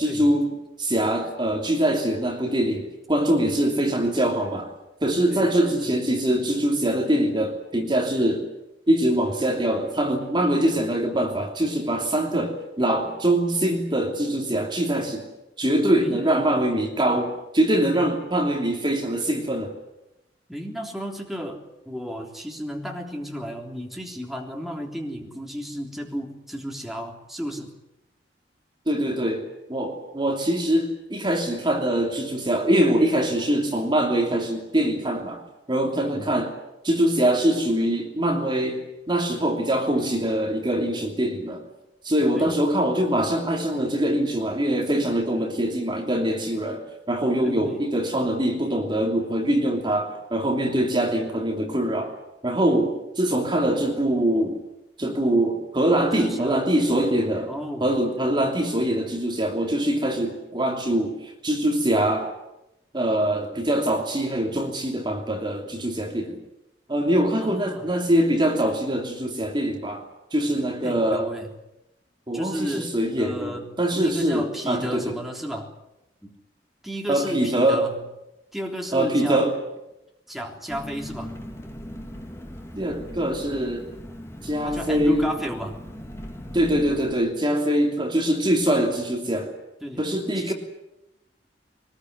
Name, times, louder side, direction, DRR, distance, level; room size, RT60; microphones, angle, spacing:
voice 1, 0.0-4.7 5.0-8.5 8.9-15.3 15.6-19.7 28.9-35.4 35.7-36.5 36.8-41.6 42.0-52.1 52.4-54.6 55.0-57.5 57.8-62.3 62.9-66.4 66.9-70.0 70.3-71.3 72.3-75.2 77.1-77.9 78.9-79.6 82.7-83.9 84.4-85.3 86.5-89.5 90.0-90.5, right 1 dB, 25° right, 2 dB, 2.9 m, -23 dB
voice 2, 5.3-6.0 10.6-10.8 16.0-16.2 20.5-27.7 36.0-36.3 42.3-42.5 47.4-47.9 56.1-56.6 57.5-57.9 67.4-67.9 70.8-71.5 72.3-75.7 76.2-76.3 76.8-78.0 78.5-79.4 80.3-81.3 84.6-85.8 89.8-90.1 90.4-90.5, equal, ahead, 0 dB, 3.5 m, -33 dB
Engine, 80.7-87.1, equal, 15° left, 2.7 m, -39 dB
22.5 x 20.5 x 9.6 m, 0.91 s
head